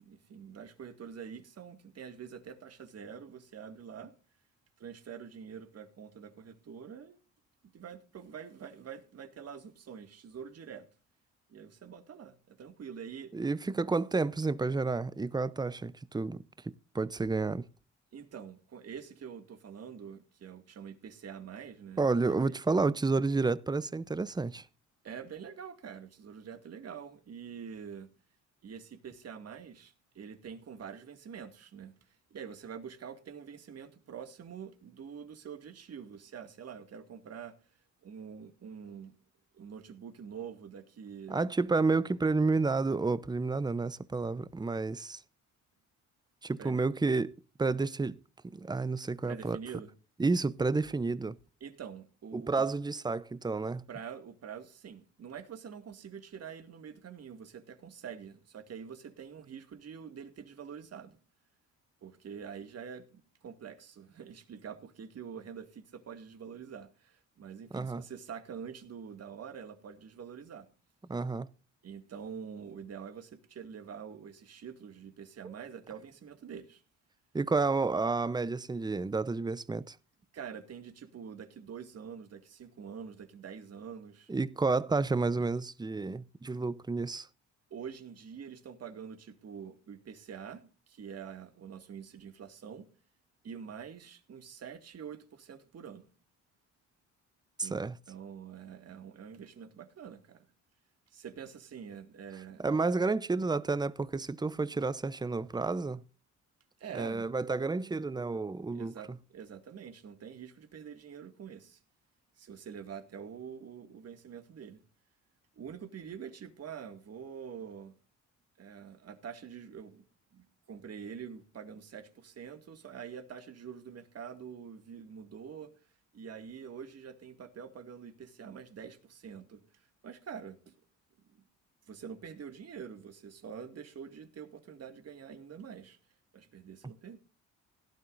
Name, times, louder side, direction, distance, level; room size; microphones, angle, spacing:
voice 1, 0.0-4.1 4.8-7.2 7.7-10.9 11.5-13.3 18.1-22.6 25.0-28.1 28.6-37.5 38.0-39.1 39.5-41.4 46.6-46.9 49.2-49.9 51.6-52.6 53.6-61.2 62.0-70.7 71.8-76.8 80.3-84.3 87.7-92.9 93.4-96.1 97.6-97.8 98.1-100.5 101.1-102.7 106.8-107.3 108.7-111.8 112.4-114.8 115.6-117.9 118.6-120.0 120.3-125.7 126.1-130.8 131.8-136.0 136.3-137.2, right 7 dB, 55° right, 2.2 m, -46 dB
voice 2, 13.3-16.4 16.9-17.6 22.0-24.7 41.3-45.2 46.4-47.3 47.6-48.2 48.4-49.6 50.2-51.4 52.3-53.8 67.7-68.0 71.1-71.5 77.3-80.0 84.3-87.3 97.6-98.0 102.6-106.0 106.9-108.9, right 3 dB, 15° right, 0.7 m, -30 dB
17.0 x 11.5 x 2.6 m
cardioid pair, 90°, 30 cm